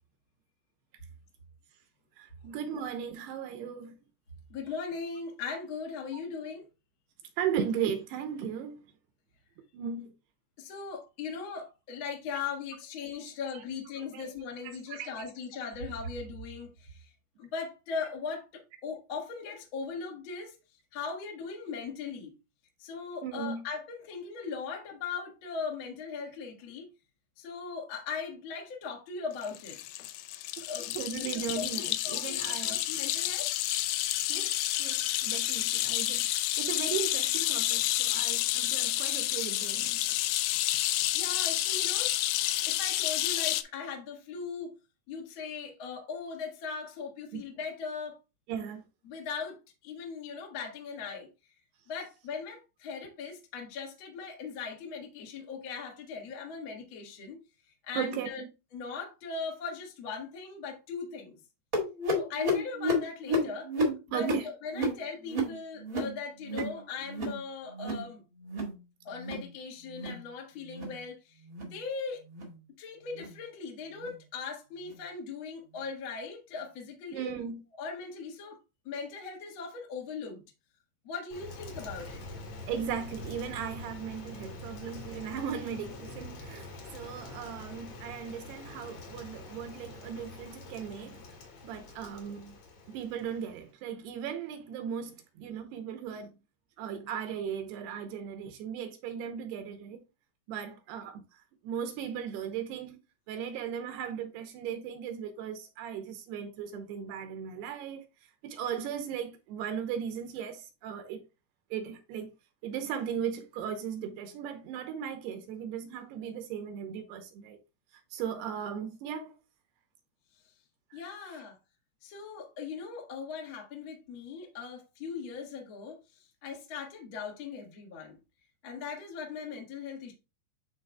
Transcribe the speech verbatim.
Good morning, how are you? Good morning. I'm good. How are you doing? I'm doing great, thank you. So, you know, like, yeah, we exchanged uh, greetings this morning. We just asked each other how we are doing. But uh, what o- often gets overlooked is how we are doing mentally. So, uh, Hmm. I've been thinking a lot about uh, mental health lately. So, I- I'd like to talk to you about it. Uh, It will be really nice. Even I, about mental health? yes, yes, definitely. I do. It's a very interesting topic, so I am quite quite okay with doing it. Yeah, so you know, if I told you like I had the flu, you'd say, uh, "Oh, that sucks. Hope you feel better," Yeah. without even you know batting an eye. But when my therapist adjusted my anxiety medication, okay, I have to tell you, I'm on medication, and Okay. uh, not uh, for just one thing, but two things. So I'll tell you about that later. But Okay. uh, when I tell people uh, that you know I'm uh, um, on medication, I'm not feeling well, they treat me differently. They don't ask me if I'm doing all right uh, physically Hmm. or mentally. So mental health is often overlooked. What do you think about it? Exactly. Even I have mental health problems. Even I am on medication. So um, I understand how what what like a difference it can make, but um, people don't get it. Like even like the most you know people who are uh, our age or our generation, we expect them to get it right, but um, most people don't. They think when I tell them I have depression, they think it's because I just went through something bad in my life, which also is like one of the reasons. Yes, uh, it it like it is something which causes depression, but not in my case. Like it doesn't have to be the same in every person, right? So um yeah. Yeah. So, uh, you know, uh, what happened with me a few years ago, I started doubting everyone. And that is what my mental health issue.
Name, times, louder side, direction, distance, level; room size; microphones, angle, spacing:
voice 1, 2.2-4.0 7.4-8.8 9.7-10.1 13.5-13.6 14.0-14.3 14.9-15.1 23.2-23.6 30.9-32.7 34.3-40.0 47.3-47.4 48.5-48.8 58.0-58.5 64.1-64.5 77.1-77.6 82.7-86.7 86.9-91.2 91.6-92.6 92.9-96.3 96.8-100.0 100.5-101.2 101.6-103.0 103.3-108.0 108.4-111.2 111.7-112.3 112.6-117.6 118.1-119.3 120.9-121.0, right 8 dB, 80° right, 2.7 m, -37 dB
voice 2, 4.5-6.6 10.6-17.1 17.4-20.6 20.9-22.3 22.8-26.9 27.4-29.8 30.7-33.5 40.7-42.1 42.7-44.7 45.1-48.2 49.0-49.6 49.8-51.3 51.9-57.4 57.8-58.4 58.7-61.4 62.1-63.7 64.1-68.2 69.0-72.2 72.8-77.3 77.8-78.6 78.8-80.4 81.0-82.2 120.9-121.6 122.0-128.2 128.6-130.1, left 5 dB, 70° left, 1.2 m, -39 dB
sound 1, 29.4-43.6, left 15 dB, 85° left, 2.8 m, -30 dB
sound 2, 61.7-66.8 67.0-67.4 67.7-68.1 68.4-68.8 69.1-69.5 69.9-70.2 70.7-71.0 71.5-71.7 72.3-72.5 73.1-73.3 74.0-74.1 74.9-75.0, left 1 dB, 55° right, 0.9 m, -32 dB
Rain, 81.3-93.7, left 2 dB, 55° left, 2.1 m, -45 dB
11.5 x 4.0 x 2.2 m
omnidirectional pair, 5.0 m